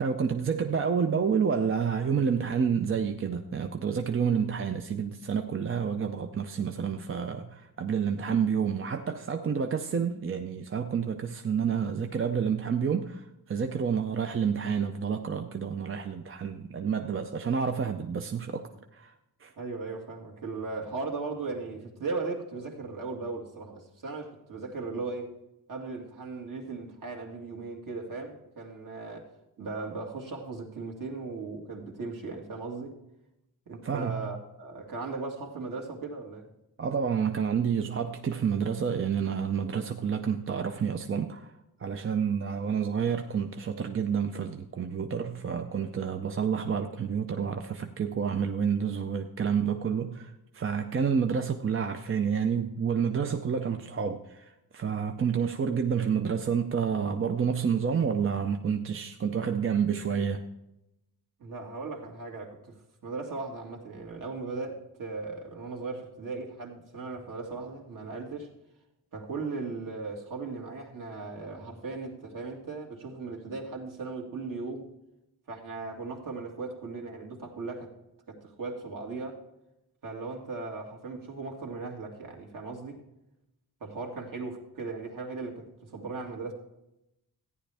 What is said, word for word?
طيب كنت بتذاكر بقى أول بأول ولا يوم الامتحان زي كده؟ يعني كنت بذاكر يوم الامتحان أسيب السنة كلها وأجي أضغط نفسي مثلا فقبل الامتحان بيوم، وحتى ساعات كنت بكسل، يعني ساعات كنت بكسل إن أنا أذاكر قبل الامتحان بيوم. أذاكر وأنا رايح الامتحان، أفضل أقرأ كده وأنا رايح الامتحان المادة بس عشان أعرف أهبط بس مش أكتر. ايوه ايوه فاهمك. الحوار ده برضو يعني في ابتدائي واعدادي كنت بذاكر اول باول الصراحه، بس في ثانوي كنت بذاكر اللي هو ايه، قبل الامتحان، ليله الامتحان قبل بيومين كده فاهم. كان آه، ب- بخش احفظ الكلمتين وكانت بتمشي يعني، فاهم قصدي. انت فاهمك. آه، كان عندك بقى اصحاب في المدرسه وكده ولا ايه؟ اه طبعا انا كان عندي صحاب كتير في المدرسة، يعني انا المدرسة كلها كانت تعرفني اصلا، علشان وانا صغير كنت شاطر جدا في الكمبيوتر، فكنت بصلح بقى الكمبيوتر واعرف افككه واعمل ويندوز والكلام ده كله. فكان المدرسة كلها عارفاني يعني، والمدرسة كلها كانت صحاب، فكنت مشهور جدا في المدرسة. انت برضو نفس النظام ولا ما كنتش كنت واخد جنب شوية؟ لا هقول لك على حاجه، انا كنت في مدرسه واحده عامه يعني، من اول ما بدات آه، من وانا صغير في ابتدائي لحد ثانوي انا في مدرسه واحده ما نقلتش. فكل ال- اصحابي اللي معايا احنا حرفيا، انت فاهم، انت بتشوفهم من ابتدائي لحد ثانوي كل يوم. فاحنا كنا اكتر من اخوات كلنا يعني، الدفعه كلها كانت كانت اخوات في بعضيها. فاللي هو انت حرفيا بتشوفهم اكتر من اهلك يعني، فاهم قصدي. فالحوار كان حلو في كده يعني، دي الحاجه الوحيده اللي كانت مصبراني على المدرسه.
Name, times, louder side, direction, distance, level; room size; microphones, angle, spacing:
voice 1, 0.0-19.1 19.4-19.5 33.8-34.3 36.8-41.5 41.8-60.4, right 6 dB, 35° right, 0.5 m, -29 dB
voice 2, 19.6-25.3 25.7-29.3 29.6-33.0 33.7-36.5 61.4-62.8 63.0-68.5 69.1-74.8 75.5-77.9 78.3-79.4 80.0-83.0 83.8-86.5, right 3 dB, 55° right, 2.0 m, -37 dB
14.5 x 9.9 x 3.4 m
wide cardioid pair, 155°, 38 cm